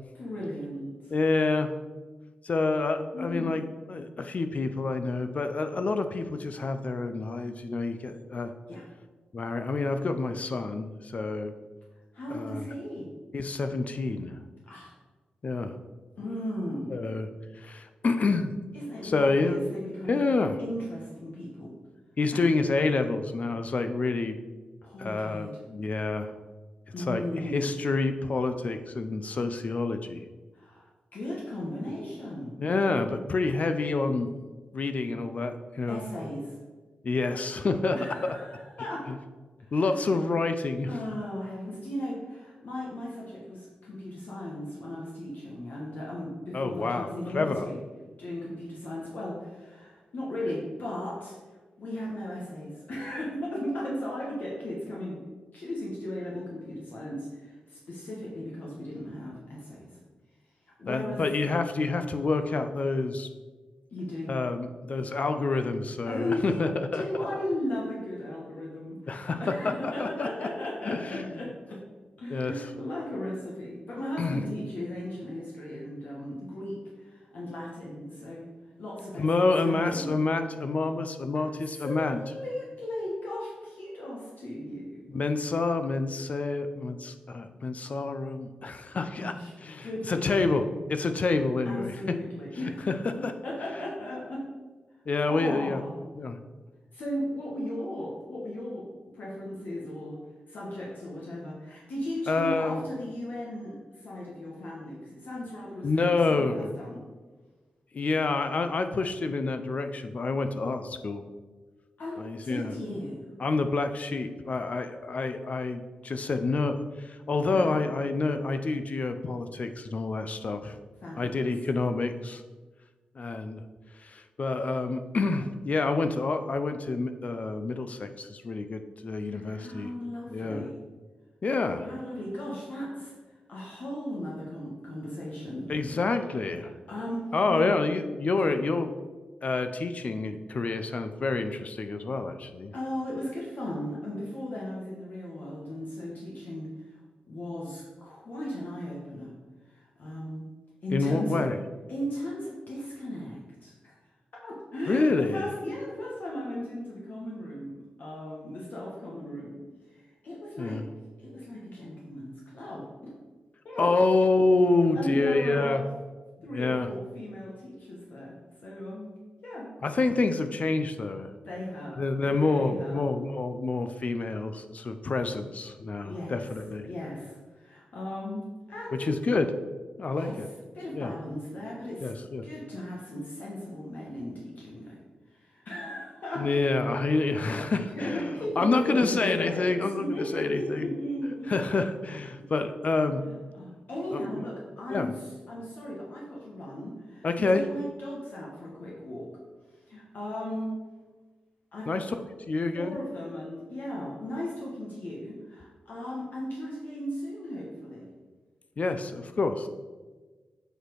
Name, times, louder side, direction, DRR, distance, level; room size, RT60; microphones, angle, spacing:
voice 1, 0.1-1.1 3.1-3.6 8.7-8.8 12.1-13.1 14.7-14.9 16.2-17.0 18.7-20.2 20.6-21.7 24.8-25.6 26.9-27.7 30.5-30.9 31.1-32.6 35.9-36.6 37.9-39.1 39.6-40.1 40.8-47.8 48.2-51.3 51.8-55.2 55.5-60.0 60.8-61.2 63.9-64.4 66.0-71.8 72.2-78.4 78.8-80.1 81.3-85.0 89.2-89.5 89.8-90.7 91.6-92.8 93.4-94.4 95.3-96.1 96.9-98.8 99.1-100.2 100.5-107.0 112.0-113.3 117.5-117.6 121.0-121.5 129.3-130.7 131.8-133.1 133.5-135.7 136.6-137.7 142.7-147.0 147.3-149.3 149.7-150.4 150.8-151.4 151.9-154.0 154.4-159.6 159.9-160.8 161.2-162.9 163.6-163.9 164.9-165.8 166.4-169.1 169.4-169.7 171.4-173.0 176.0-176.4 176.8-179.0 180.1-180.4 180.7-182.1 182.4-185.0 185.3-186.5 187.9-191.5 193.1-199.3 199.9-200.7 201.7-202.0 202.7-208.1, left 1 dB, 70° left, -4 dB, 1.5 m, -36 dB
voice 2, 1.1-1.7 2.4-3.6 3.9-8.5 9.3-11.5 12.3-12.6 13.3-14.4 15.4-15.8 16.9-17.3 17.6-18.5 19.0-19.6 20.1-20.6 22.2-24.4 25.0-26.3 27.0-27.2 27.5-30.2 32.6-34.3 34.7-36.0 37.0-38.0 39.7-40.9 46.5-47.7 60.9-63.3 64.3-67.2 69.1-70.3 70.8-71.3 72.3-72.7 74.2-74.4 79.2-82.2 85.1-89.3 89.6-92.0 92.9-93.3 95.1-95.8 96.2-96.4 102.3-102.8 105.8-106.7 107.9-111.2 112.2-112.8 113.4-120.8 121.2-122.4 123.2-123.6 124.0-129.9 130.3-130.6 131.4-131.9 135.7-136.7 137.3-138.9 139.4-142.7 150.9-151.6 154.9-155.5 160.6-160.9 163.8-165.8 166.5-166.9 169.8-171.3 172.0-176.9 179.0-179.5 180.0-180.5 180.9-181.1 182.0-182.4 186.4-188.3 188.6-190.9 191.5-193.2 194.1-194.2 194.9-195.1 197.2-197.6 201.9-202.2 202.5-203.0 208.8-209.7, left 3 dB, 50° left, 9 dB, 0.6 m, -28 dB
7.8 x 4.3 x 4.7 m, 1.3 s
cardioid pair, 85°, 3 cm